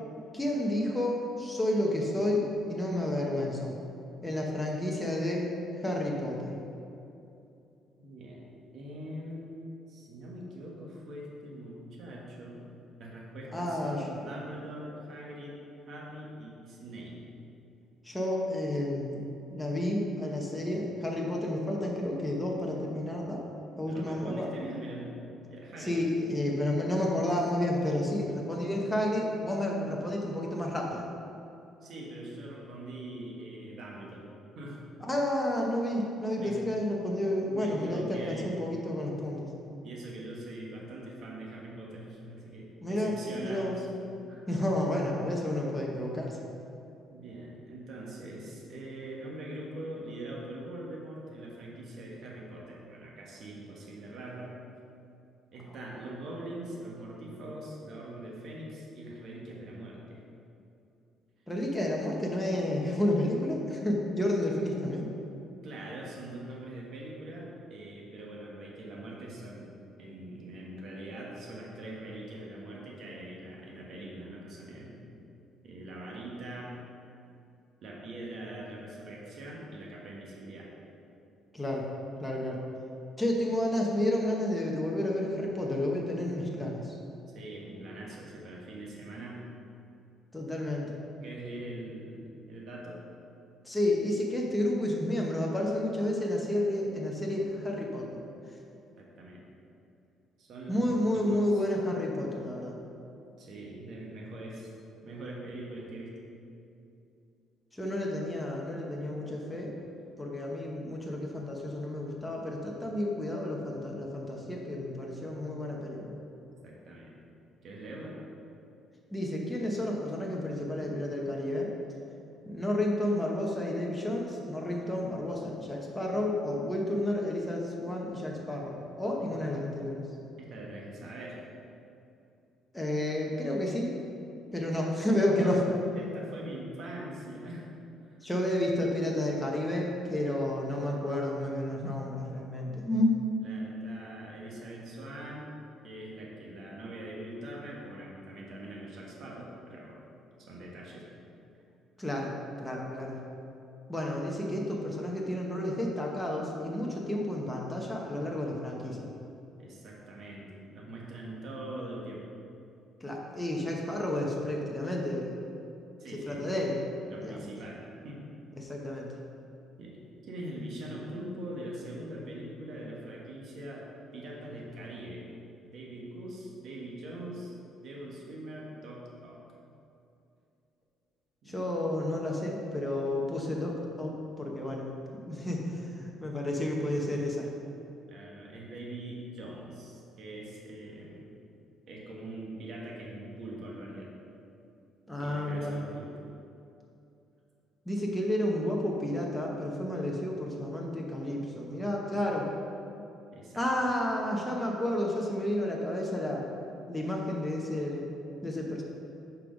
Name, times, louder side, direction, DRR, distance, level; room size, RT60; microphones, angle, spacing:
voice 1, 0.3-3.8 4.2-5.5 5.7-6.6 13.5-14.1 18.0-19.2 19.5-23.4 23.8-24.5 25.8-31.0 35.0-39.5 42.8-43.1 43.4-43.8 44.5-46.4 61.5-65.1 81.5-81.9 82.2-82.6 83.2-87.0 90.3-91.0 93.6-98.2 100.7-102.8 107.7-109.7 110.2-116.2 119.1-121.7 122.4-130.0 132.7-133.9 134.5-135.6 138.2-143.2 152.0-152.3 152.6-153.2 153.9-159.1 163.0-165.4 166.3-166.8 167.2-167.4 168.6-169.1 181.5-187.5 195.1-195.7 197.9-202.5 203.5-206.4 206.9-208.1 208.4-208.8, left 1 dB, 5° left, -2 dB, 0.9 m, -31 dB
voice 2, 8.0-8.4 8.7-9.5 9.9-12.7 13.0-17.2 23.9-25.2 25.5-26.0 31.8-34.3 34.5-34.8 36.4-36.6 37.5-38.5 39.8-43.7 44.3-44.4 47.1-54.5 55.5-60.2 65.6-69.7 70.0-75.0 75.6-76.7 77.8-80.7 87.3-89.4 91.2-93.0 99.0-99.4 100.4-101.6 103.4-104.7 105.0-106.2 116.6-117.1 117.6-118.2 129.2-129.3 130.4-131.4 135.4-137.7 138.1-138.2 143.4-145.5 145.8-150.0 150.4-151.1 151.5-151.6 159.6-162.2 166.0-166.4 167.1-168.2 169.8-173.8 174.1-175.3 175.6-177.5 177.8-179.4 181.4-181.7 188.1-191.2 191.9-194.1 195.2-196.1 203.3-203.9, right 1 dB, 55° right, -3 dB, 1.3 m, -43 dB
5.8 x 4.7 x 5.1 m, 2.7 s
cardioid pair, 120°, 0 cm